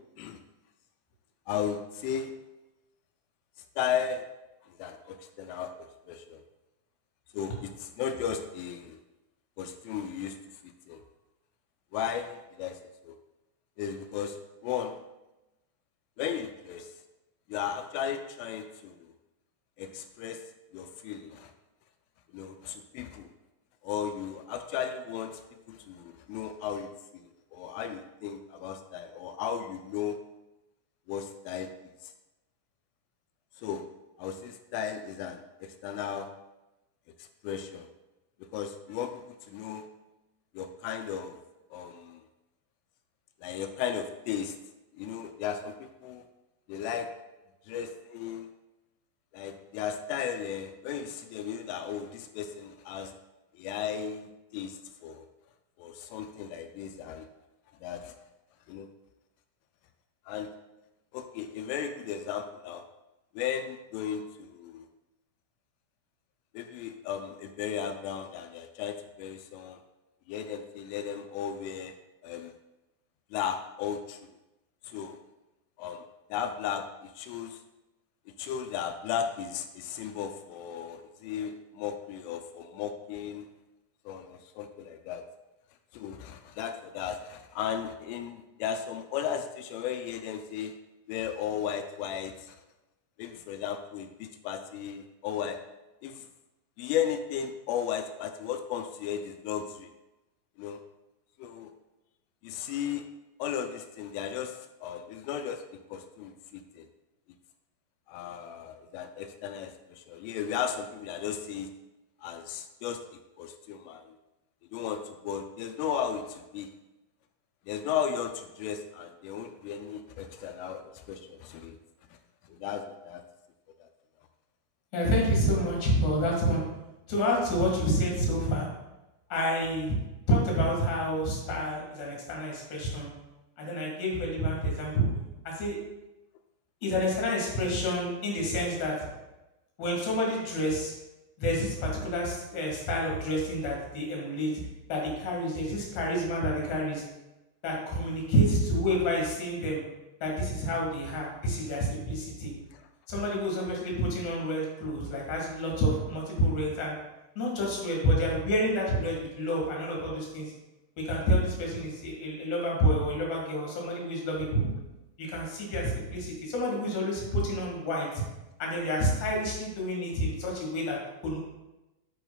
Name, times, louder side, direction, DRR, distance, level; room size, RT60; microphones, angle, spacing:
voice 1, 1.5-2.3 3.8-4.3 4.6-5.7 6.1-6.4 7.3-9.0 9.6-10.4 10.9-11.0 11.9-12.8 13.0-13.2 13.8-15.0 16.2-16.9 17.5-19.1 19.8-20.4 20.7-21.5 22.3-23.3 23.8-26.9 27.5-30.2 31.1-31.7 32.0-32.1 33.6-33.8 34.2-36.3 37.2-37.9 38.5-39.9 40.5-41.4 41.7-42.2 43.4-44.6 44.9-46.3 46.7-47.1 47.7-48.5 49.3-53.1 53.5-55.2 55.8-57.3 57.8-58.1 58.7-58.9 60.3-60.5 61.1-62.8 63.3-64.9 66.5-69.8 70.3-71.9 72.2-72.5 73.3-74.2 74.8-75.2 75.8-76.1 76.3-77.6 78.4-83.5 84.1-85.2 85.9-90.7 91.1-92.6 93.2-95.6 96.0-96.3 96.8-99.9 100.6-100.8 101.4-101.7 102.4-103.0 103.4-105.6 105.9-106.9 108.1-111.7 112.2-114.2 114.7-116.7 117.7-121.8 122.1-122.2 122.4-123.2 123.8-123.9 152.7-152.9, left 8 dB, 85° left, 7 dB, 3.0 m, -35 dB
voice 2, 124.9-126.6 127.1-128.7 129.3-130.0 130.3-133.1 133.6-135.1 135.5-135.8 136.8-139.1 139.8-140.9 141.4-144.5 144.9-147.0 147.6-149.8 150.2-152.5 153.1-157.0 157.4-160.5 161.0-164.7 165.2-168.2 168.6-171.0 171.2-171.4, equal, 65° left, -2 dB, 3.6 m, -28 dB
9.9 x 8.7 x 2.3 m, 1.0 s
omnidirectional pair, 5.8 m